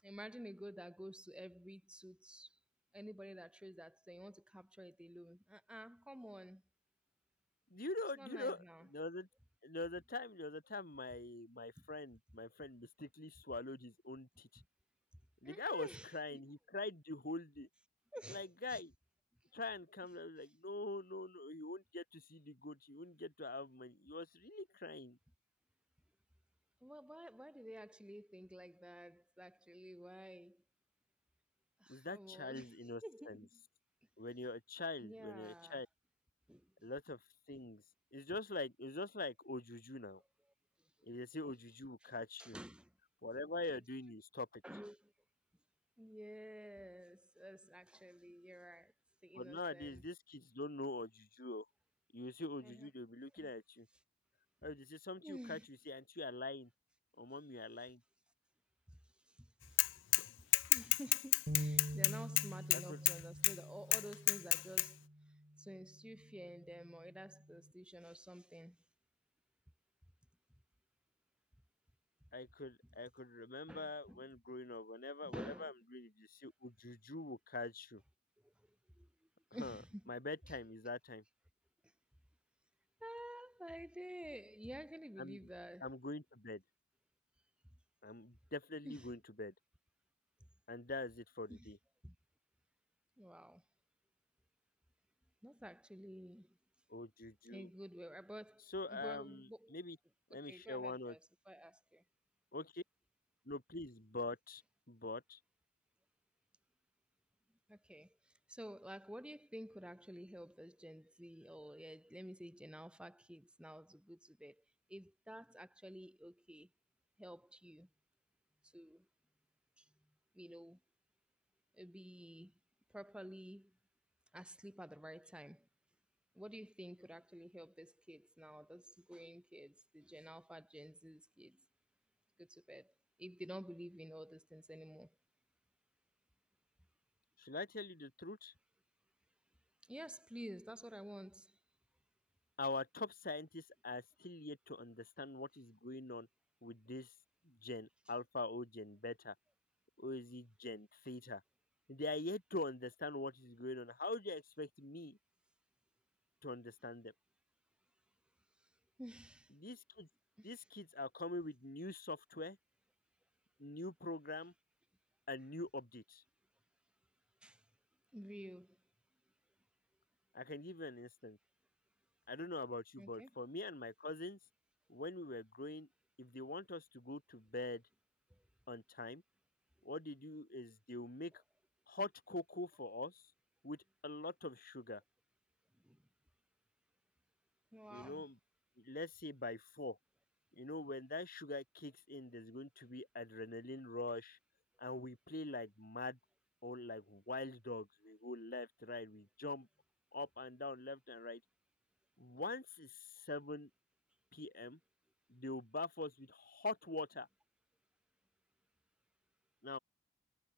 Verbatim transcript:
Imagine a goat that goes to every tooth. Anybody that traces that, then you want to capture it alone. Uh-uh, come on. Do you know? It's Do not you nice know? now. There was a there was a time. There was a time my my friend my friend mistakenly swallowed his own teeth. The guy was crying. He cried the whole day. Like, guy, try and calm down. Like, no, no, no. He won't get to see the goat. He won't get to have money. He was really crying. Why, why, why do they actually think like that? Actually, why? Is that Come on. child's innocence? When you're a child, when you're a Yeah. child, a lot of things. It's just like it's just like Ojuju now. If they say Ojuju will catch you, whatever you're doing, you stop it. Yes. Yes, actually, you're right. The But nowadays, these innocence. kids don't know Ojuju. Oh. You say Ojuju, they'll be looking at you. Or if they say something will catch you, say, Auntie, you are lying. Or mom, you are lying. They're now smart That's what enough to understand that all, all those things are just to instill fear in them or either superstition or something. I could I could remember when growing up. Whenever whatever I'm doing, if you say Ojuju will catch you, huh? My bedtime is that time. Ah, I did. You actually believe I'm that? I'm going to bed. I'm definitely going to bed, and that's it for the day. Wow. That's actually a Ojuju. good way. right? But, So but, um, but maybe let me okay, go share ahead one or first if I ask you. okay. No, please, but but Okay. So, like, what do you think would actually help those Gen Z or, yeah, let me say Gen Alpha kids now to go to bed? Is that actually okay? Helped you to, you know, be properly asleep at the right time? What do you think could actually help these kids now, those growing kids, the Gen Alpha, Gen Z's kids, go to bed if they don't believe in all these things anymore? should I tell you the truth? Yes, please. That's what I want. Our top scientists are still yet to understand what is going on with this Gen Alpha or Gen Beta or is it Gen Theta. They are yet to understand what is going on. How do you expect me to understand them? These kids, these kids are coming with new software, new program, and new update. Real. I can give you an instance. I don't know about you, but Okay. for me and my cousins, when we were growing, if they want us to go to bed on time, what they do is they'll make hot cocoa for us with a lot of sugar. You Wow. know, let's say by four. You know, when that sugar kicks in, there's going to be adrenaline rush, and we play like mad or like wild dogs. We go left, right, we jump up and down, left and right. Once it's seven p m, they'll bath us with hot water. Now,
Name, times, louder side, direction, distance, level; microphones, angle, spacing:
voice 1, 0.0-2.6 2.9-6.6 8.2-8.9 15.4-16.4 18.1-18.8 26.8-30.6 31.8-33.6 35.0-35.8 36.5-36.9 42.0-42.1 42.4-42.9 43.7-43.8 44.6-45.1 46.0-48.9 49.2-50.0 52.6-52.9 53.3-53.5 55.2-55.7 60.7-65.0 65.6-68.8 73.7-74.2 75.2-75.7 79.0-79.1 79.5-80.0 80.5-80.6 83.0-85.9 88.8-89.1 91.5-91.7 92.0-92.1 93.2-93.6 95.4-96.5 97.5-98.6 98.9-99.7 100.4-101.2 101.4-102.0 107.7-114.6 114.9-116.7 117.2-117.9 118.7-119.0 119.8-119.9 120.3-120.8 121.8-122.5 122.9-123.7 124.3-125.7 126.3-131.6 132.4-132.9 133.2-135.1 139.9-141.5 159.0-159.5 160.4-160.6 167.4-167.6 168.1-168.8 173.0-173.3 185.8-186.0 187.7-188.3, equal, 5° right, 5.0 m, -52 dB
voice 2, 7.7-8.6 8.9-9.3 9.6-14.5 15.4-17.7 18.3-18.9 19.5-25.2 31.9-33.4 34.2-35.9 36.8-37.2 37.5-37.8 38.1-40.2 41.0-42.6 43.2-44.6 49.3-51.7 52.1-53.9 54.6-56.7 57.2-58.0 62.7-63.0 72.3-78.0 79.6-79.8 80.1-81.2 85.2-85.4 85.8-86.6 88.0-89.5 90.7-91.8 96.9-97.7 98.7-100.0 100.3-101.1 102.5-102.8 103.5-104.6 104.9-105.4 137.4-138.5 142.6-146.3 146.6-147.1 147.4-149.3 150.0-151.4 151.9-155.2 156.4-157.1 159.5-160.1 160.4-162.6 163.6-164.5 165.3-166.2 170.3-171.4 172.3-174.4 174.9-175.9 176.2-177.8 178.7-179.2 179.8-181.3 181.9-183.2 183.6-185.0 187.9-188.4 188.8-190.0 190.6-194.4 194.8-196.2 196.6-199.7 200.1-201.4 202.2-203.7 204.3-204.8 205.3-207.3 209.6-209.8, left 2 dB, 50° left, 4.4 m, -44 dB
Bicycle / Mechanisms, 59.8-60.2 60.5-63.2 63.4-63.5 63.9-64.9, left 20 dB, 75° left, 0.4 m, -30 dB
sound 1, 61.5-67.7, equal, 45° right, 6.5 m, -47 dB
head